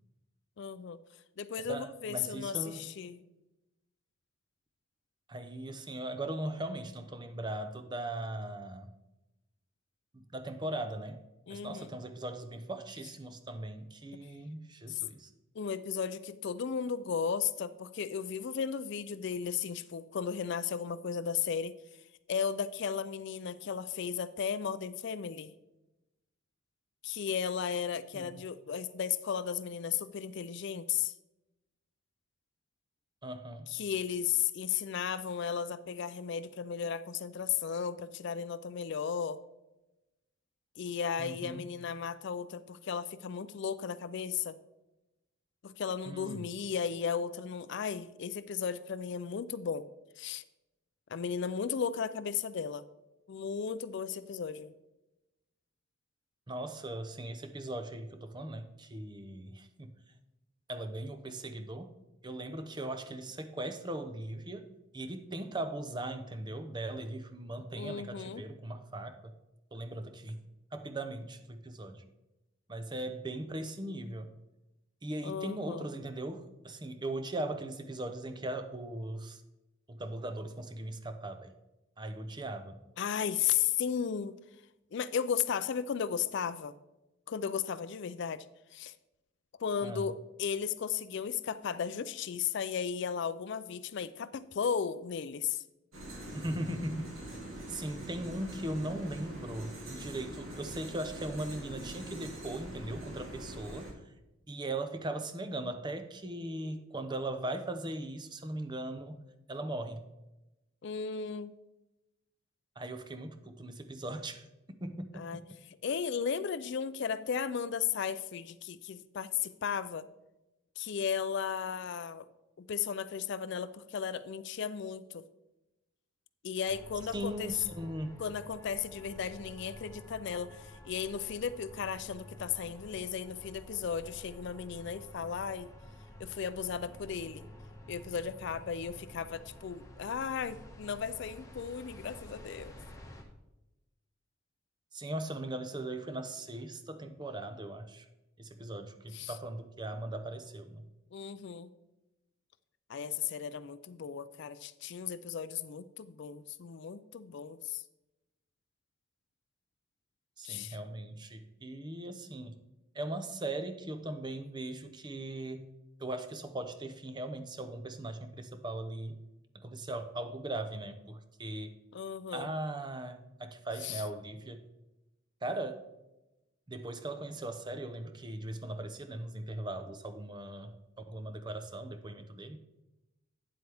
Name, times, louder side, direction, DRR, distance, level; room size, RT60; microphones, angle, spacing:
voice 1, 0.6-1.0 1.4-3.2 11.5-11.9 14.9-15.0 15.6-21.7 22.3-25.5 27.0-31.1 33.7-39.4 40.8-44.6 45.6-49.9 50.2-50.4 51.1-52.8 53.3-54.7 67.8-68.4 75.2-75.9 83.0-84.3 84.9-86.7 87.3-88.4 88.7-88.9 89.6-95.6 110.8-111.5 115.1-115.4 115.8-120.0 120.8-122.2 122.6-125.2 126.4-127.5 128.2-135.7 136.2-137.5 137.9-142.7 149.1-149.3 151.1-151.7 152.9-157.8 160.4-160.8 171.9-172.5 173.8-174.0, left 7 dB, 60° left, 15 dB, 0.4 m, -35 dB
voice 2, 1.7-2.8 5.3-8.9 10.1-11.2 11.5-15.3 28.1-28.5 33.2-33.7 41.2-41.6 46.0-46.4 56.5-59.9 60.7-61.9 62.2-64.7 64.9-69.3 69.7-70.4 70.7-72.0 72.7-74.3 75.0-79.4 79.9-81.5 82.0-82.8 89.8-90.1 96.3-97.1 97.7-103.9 104.5-109.2 109.5-110.0 112.8-114.4 114.8-115.4 127.1-128.2 144.9-148.1 148.4-150.9 160.4-162.6 162.9-165.7 166.0-169.2 169.5-171.8 172.3-174.6 175.4-175.8 176.7-182.6, right 1 dB, 20° right, 9 dB, 0.6 m, -39 dB
sound 1, 95.9-103.9, right 1 dB, 85° right, 2.6 m, -44 dB
sound 2, 126.7-143.2, left 1 dB, 15° left, 1.1 m, -51 dB
9.5 x 7.8 x 3.4 m, 0.96 s
head